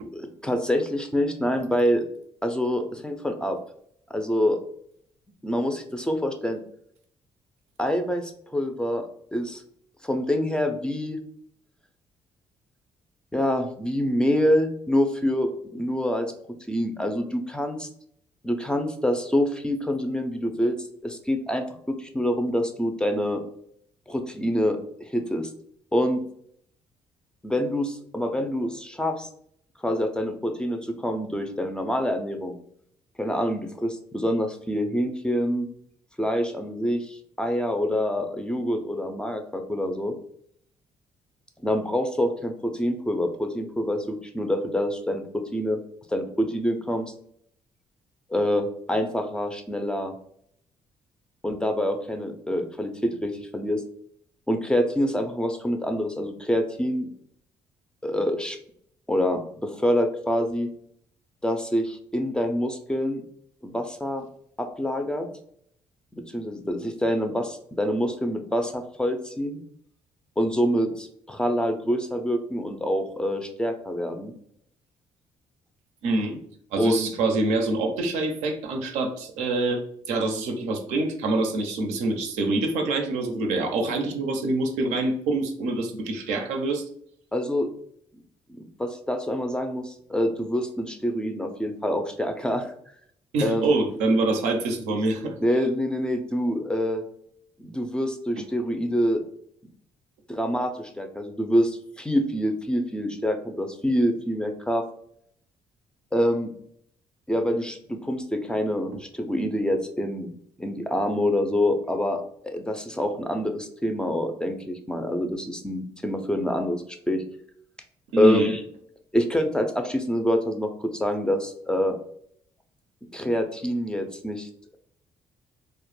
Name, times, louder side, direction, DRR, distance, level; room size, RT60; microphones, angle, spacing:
voice 1, 0.1-2.0 2.4-3.6 4.1-4.6 5.4-6.6 7.8-9.1 9.3-9.6 10.0-11.2 13.3-16.3 16.7-17.9 18.4-20.7 21.0-23.4 24.1-25.5 25.9-26.2 27.4-29.3 29.8-32.6 33.2-35.7 36.2-40.1 41.6-45.8 46.1-47.1 48.3-50.1 51.4-53.8 54.5-57.1 58.0-58.6 59.1-60.7 61.4-63.2 63.6-64.2 64.6-65.3 66.1-69.6 70.4-74.3 76.8-77.1 87.3-87.7 88.6-92.7 93.4-93.7 94.9-95.0 95.4-97.0 97.6-99.2 100.3-104.9 106.1-106.5 107.3-110.3 110.6-117.2 118.2-118.6 119.1-122.0 123.1-124.8, equal, 5° left, 5 dB, 0.3 m, -26 dB
voice 2, 76.0-76.4 76.7-86.8 93.3-95.3 118.1-118.5, right 2 dB, 85° right, 4 dB, 0.5 m, -25 dB
2.1 x 2.0 x 3.0 m, 0.66 s
cardioid pair, 85°, 12 cm